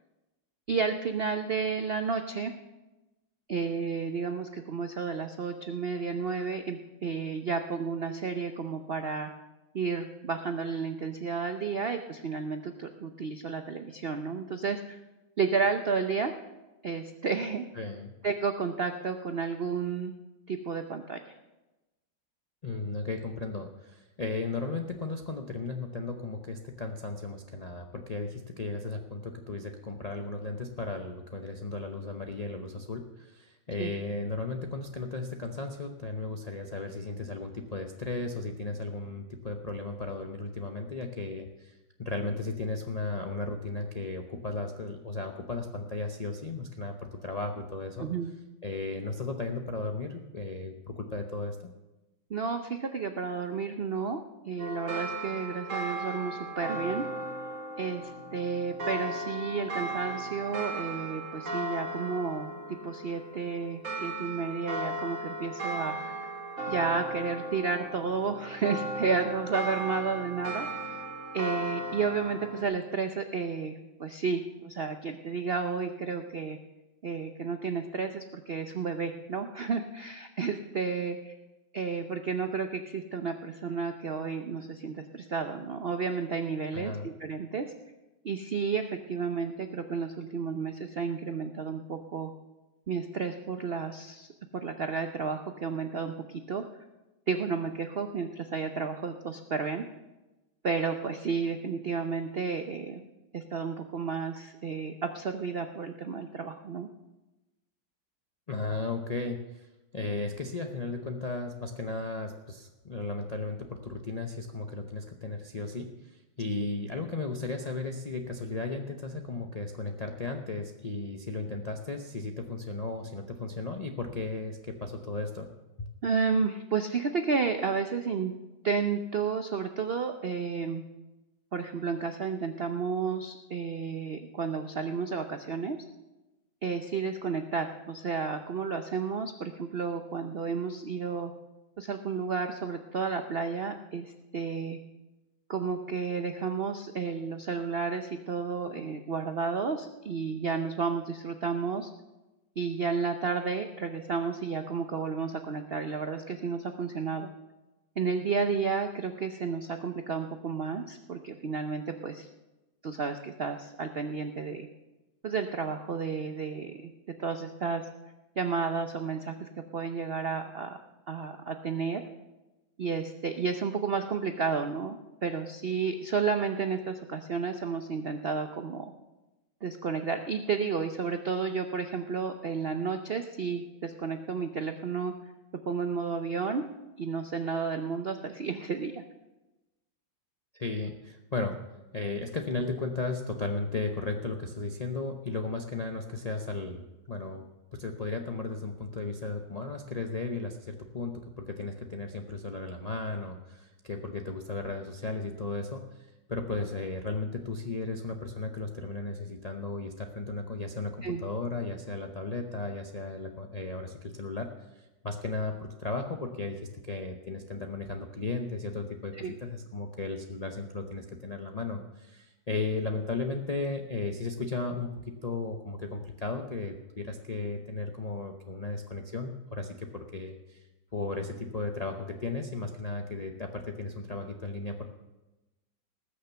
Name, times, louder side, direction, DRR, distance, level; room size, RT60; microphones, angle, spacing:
voice 1, 0.7-2.5 3.5-9.3 9.7-15.0 15.4-16.3 16.8-17.7 18.2-20.1 20.5-21.4 33.8-33.9 48.0-48.3 52.3-57.0 57.8-66.0 66.7-70.7 71.3-76.6 77.0-81.3 81.7-87.7 88.2-92.3 92.9-94.3 94.5-96.6 97.3-99.8 100.6-103.0 103.3-106.9 126.0-128.3 128.6-130.8 131.5-135.8 136.6-141.3 141.8-144.8 145.5-151.9 152.6-157.3 158.0-162.3 162.8-164.7 165.2-166.9 167.2-167.8 168.4-170.8 171.1-172.0 172.8-178.9 179.6-185.1 185.7-186.6 187.0-189.0 211.0-211.2 219.1-219.3, right 5 dB, 85° right, 7 dB, 0.5 m, -32 dB
voice 2, 17.7-18.1 22.6-46.9 47.2-48.1 48.6-51.6 86.7-87.1 108.5-109.7 109.9-125.5 125.8-125.9 190.5-191.6 191.9-197.4 197.8-230.6 230.9-234.8, left 3 dB, 55° left, 3 dB, 0.4 m, -35 dB
Westminster Chimes Full, 54.6-72.6, right 2 dB, 45° right, 1.9 m, -36 dB
19.5 x 6.6 x 6.8 m, 1.0 s
omnidirectional pair, 2.1 m